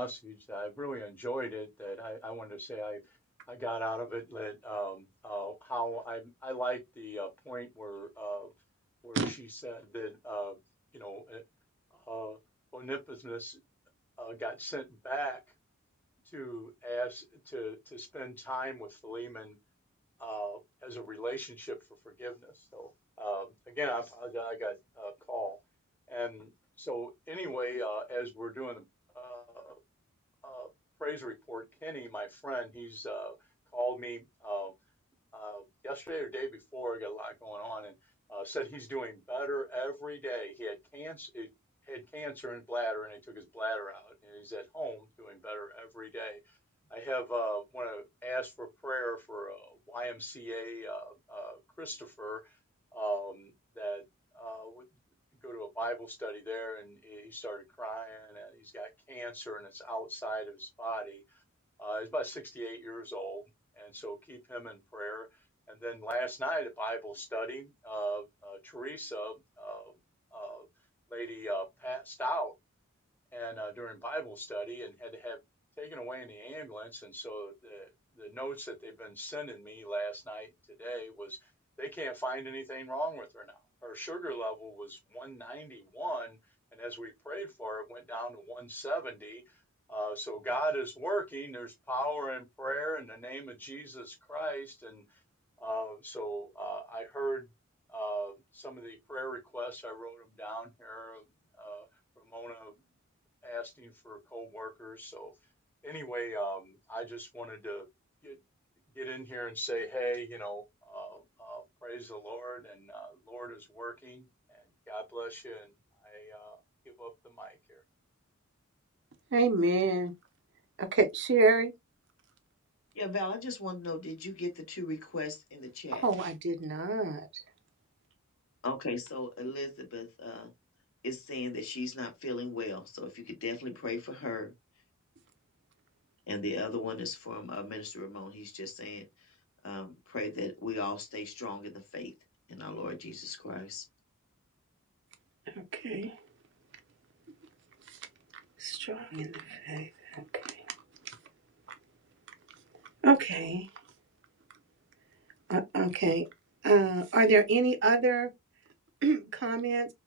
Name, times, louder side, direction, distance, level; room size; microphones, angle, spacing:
voice 1, 0.0-3.0 3.5-8.5 9.0-10.6 10.9-11.4 12.1-12.4 12.7-13.6 14.2-15.4 16.3-19.6 20.2-21.8 22.0-22.9 23.2-25.6 26.1-26.5 26.8-28.8 29.1-29.7 30.4-30.7 31.0-33.4 33.7-34.7 35.3-37.9 38.3-41.5 41.9-46.4 46.9-52.5 52.9-54.0 54.3-54.8 55.4-61.2 61.8-63.5 63.8-65.3 65.7-69.9 70.3-70.6 71.1-72.5 73.3-75.4 75.8-77.9 78.2-80.5 80.8-81.4 81.8-86.4 86.7-89.4 89.9-95.0 95.6-97.5 97.9-101.2 101.6-101.9 102.2-102.7 103.4-105.3 105.8-107.9 108.2-108.4 109.0-114.2 114.9-115.7 116.0-116.6 116.9-117.8, right 1 dB, 10° left, 0.7 m, -39 dB
voice 2, 119.3-120.1 120.8-121.7 126.0-127.4 145.6-146.1 148.6-150.6 153.0-153.7 155.5-156.2 156.6-158.3 159.0-159.9, right 3 dB, 55° right, 0.6 m, -27 dB
voice 3, 122.9-126.1 128.6-130.5 131.0-134.5 136.3-139.1 139.6-142.1 142.5-143.8, left 2 dB, 70° left, 1.0 m, -37 dB
4.4 x 2.1 x 2.3 m
head